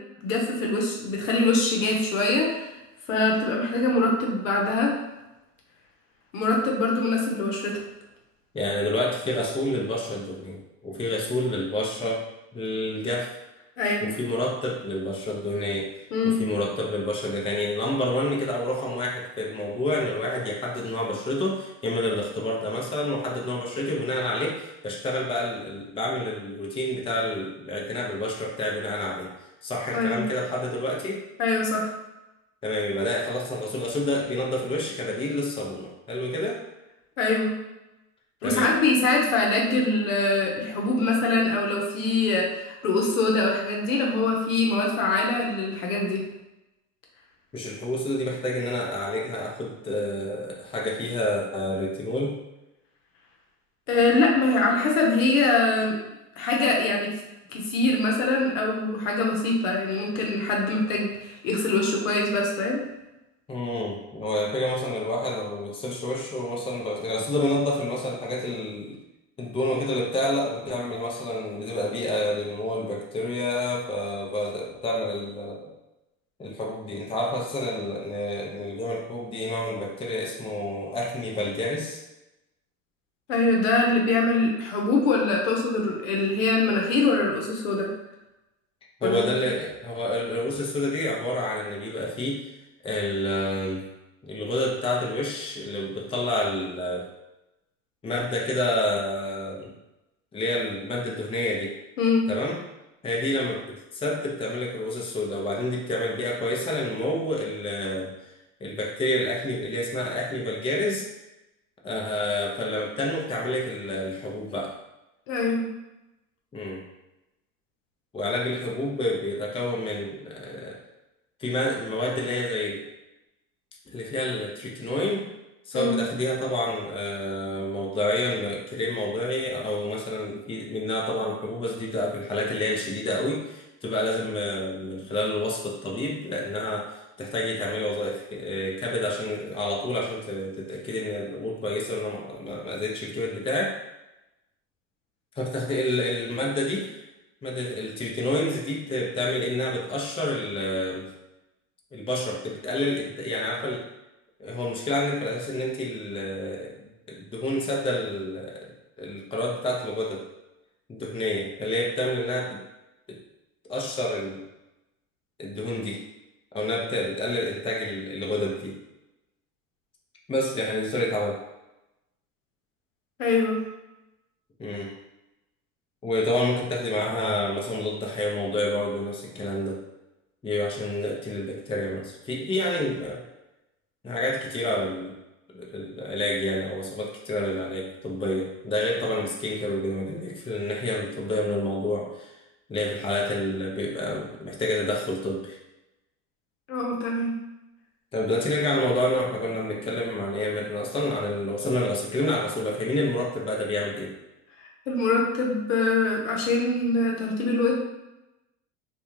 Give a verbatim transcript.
بتجفف الوش، بتخلي الوش جاف شويه، فبتبقى محتاجه مرطب بعدها، مرطب برضو مناسب لبشرتك. يعني دلوقتي في غسول للبشره الدهنيه وفي غسول للبشره الجاف ايوه وفي مرطب للبشره الدهنيه وفي مم. مرطب للبشره الجافه. نمبر واحد كده او رقم واحد في الموضوع ان الواحد يحدد نوع بشرته، يعمل الاختبار ده مثلا ويحدد نوع بشرته، وبناء عليه بشتغل بقى ال- بعمل الروتين بتاع الاعتناء بالبشره بتاعي بناء عليه. صح الكلام ايوه كده لحد دلوقتي؟ ايوه صح. تمام. يبقى ده خلصنا الغسول. الغسول ده بينضف الوش كبديل للصابونه، حلو كده؟ ايوه تمام. وساعات بيساعد في علاج ال- الحبوب مثلا، او لو في رؤوس سودا او الحاجات دي، لو هو في مواد فعالة للحاجات دي. مش الحبوب دي محتاج ان انا اعالجها اخد آه، حاجه فيها آه، ريتينول؟ آه لا، ما هي على حسب، هي حاجة يعني كتير مثلا او حاجة بسيطة، يعني ممكن حد محتاج يغسل وشه كويس بس، فاهم؟ امم هو الفكرة مثلا الواحد لما ما بيغسلش وشه مثلا، بس يعني الغسول ده بينضف مثلا الحاجات ال- الدهون وكده اللي بتعلق، بتعمل مثلا بتبقى بيئة لنمو البكتيريا، فبتعمل الحبوب دي. انت عارف اساسا ال- ان إن اللي بيعمل الحبوب دي نوع من البكتيريا اسمه اكني فالجاريس. ايوه ده اللي بيعمل حبوب، ولا تقصد ال- اللي هي المناخير ولا الرؤوس السوداء هو ولا ده الاثنين؟ اللي هو الرؤوس السوداء دي عبارة عن إن بيبقى فيه ال- الغدد بتاعة الوش اللي بتطلع المادة كده، اللي هي المادة الدهنية دي. امم تمام. هي دي لما بتتسد بتعمل لك الرؤوس السوداء، وبعدين دي بتعمل بيئة كويسة لنمو ال- البكتيريا الأكني اللي هي اسمها أكني فالجاريس. آه، فلما بتنمو بتعمل لك ال- الحبوب بقى. ايوه مم. وعلاج الحبوب بيتكون من آه، في ما- مواد اللي هي زي اللي فيها التريتينوين، سواء امم بتاخديها طبعا آه، موضعيا كريم موضعي، او مثلا في منها طبعا حبوب، بس دي بتبقى في الحالات اللي هي الشديده قوي، بتبقى لازم آه، من خلال وصفه الطبيب، لانها تحتاجي تعملي وظائف آه، كبد عشان على طول عشان ت- تتاكدي ان الامور كويسه وان ما ما- ما اذتش الكبد بتاعك. فبتاخدي ال- الماده دي، ماده التريتينوينز دي بت- بتعمل انها بتقشر ال- البشره، بت- بتقلل يعني عارفه. هو المشكلة عندك في الأساس إن أنت ال- الدهون سادة ال- القنوات بتاعت الغدد الدهنية، فاللي هي بتعمل إنها بتقشر ال- الدهون دي، أو إنها بت- بتقلل إنتاج ال- الغدد دي. بس يعني دي طريقة عمل. ايوه مم. وطبعا ممكن تاخدي معاها مثلا مضاد حيوي موضعي برضه نفس الكلام ده، دي عشان نقتل البكتيريا مثلا. في في يعني حاجات كتيرة لل- للعلاج يعني، أو وصفات كتيرة للعلاج الطبية، ده غير طبعا السكين كير والجيماتيك في الناحية الطبية من الموضوع، اللي هي في الحالات اللي بيبقى محتاجة تدخل طبي. اه تمام. طب دلوقتي نرجع لموضوعنا. احنا كنا بنتكلم عن ايه؟ احنا اصلا عن ال- وصلنا للغسول، اتكلمنا عن الغسول. فاهمين المرطب بقى ده بيعمل ايه؟ المرطب آه، عشان ترطيب الوجه.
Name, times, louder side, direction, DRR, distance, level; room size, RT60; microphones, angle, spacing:
voice 1, 0.2-2.6 3.1-5.0 6.3-7.7 13.8-14.1 16.1-16.4 29.9-30.2 31.4-31.9 37.2-37.5 38.4-46.2 53.9-55.9 56.4-57.2 57.5-62.8 83.3-87.9 89.0-89.3 102.0-102.3 115.3-115.7 125.7-126.0 173.2-173.6 196.7-197.4 204.9-207.7, left 3 dB, 90° left, -1 dB, 0.7 m, -23 dB
voice 2, 8.5-13.4 14.0-31.2 32.6-36.6 38.4-38.8 47.5-52.4 63.5-69.0 69.4-75.7 76.4-82.0 89.0-92.5 92.8-93.9 94.2-97.1 98.0-99.8 100.3-101.8 102.3-102.6 103.0-108.3 108.6-111.1 111.8-114.8 116.5-116.8 118.1-120.8 121.4-122.8 123.9-125.3 125.7-143.8 145.4-147.1 147.4-151.1 151.9-153.9 154.4-158.7 159.0-160.3 160.9-162.6 163.1-163.2 163.7-164.4 165.4-166.0 166.5-168.8 170.3-171.4 174.6-174.9 176.0-179.8 180.4-183.2 184.0-185.2 185.5-192.4 192.7-195.6 198.1-204.2, left 1 dB, 15° left, -1 dB, 0.5 m, -29 dB
2.4 x 2.3 x 3.1 m, 0.95 s
hypercardioid pair, 90°, 38 cm